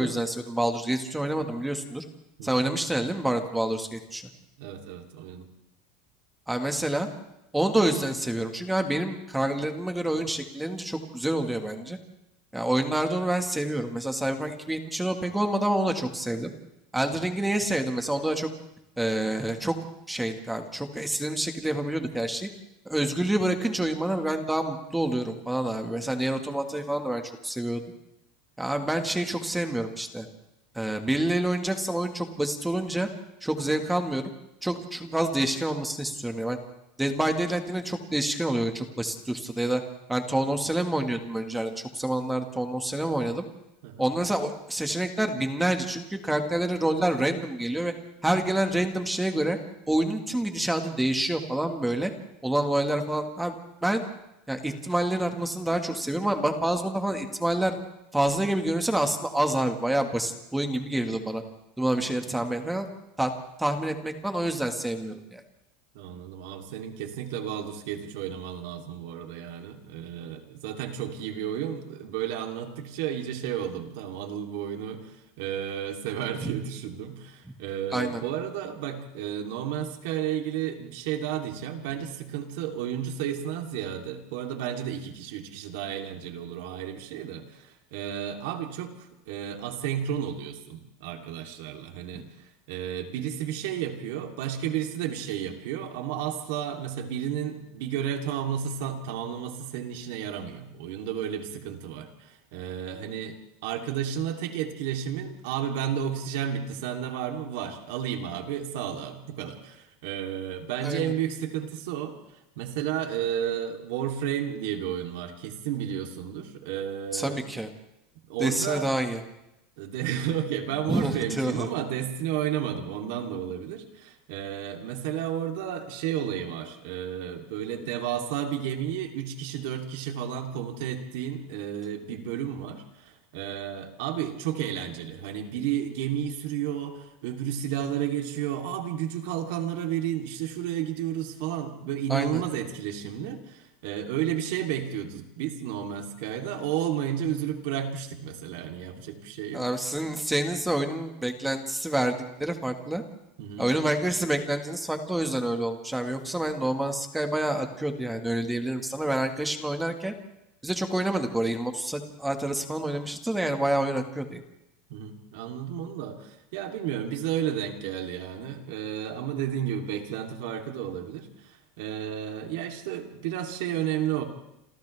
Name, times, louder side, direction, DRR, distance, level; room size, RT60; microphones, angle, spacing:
voice 1, 0.0-2.0 2.4-4.2 6.5-7.1 7.5-12.0 12.5-16.5 16.9-18.5 19.0-19.7 20.1-22.5 22.8-27.8 28.6-30.3 30.7-33.1 33.4-34.3 34.6-36.6 37.0-39.8 40.1-43.4 44.0-47.9 48.2-49.6 49.9-52.1 52.4-53.5 53.8-54.0 54.5-57.8 58.1-61.4 61.8-62.9 63.2-63.3 63.6-65.4 76.4-76.5 77.9-78.2 92.1-92.2 110.8-111.1 117.1-117.7 118.4-119.2 120.9-121.7 142.1-142.4 149.5-153.0 153.6-160.1 160.6-164.4, right 1 dB, 5° right, 5 dB, 1.6 m, -27 dB
voice 2, 4.6-5.5 17.1-17.3 43.8-44.1 65.9-103.4 103.6-112.1 112.6-117.4 118.3-118.9 119.8-149.6 153.4-153.7 164.9-174.2, right 10 dB, 65° right, 3 dB, 3.0 m, -32 dB
28.0 x 27.5 x 3.4 m, 0.88 s
supercardioid pair, 165°, 0 cm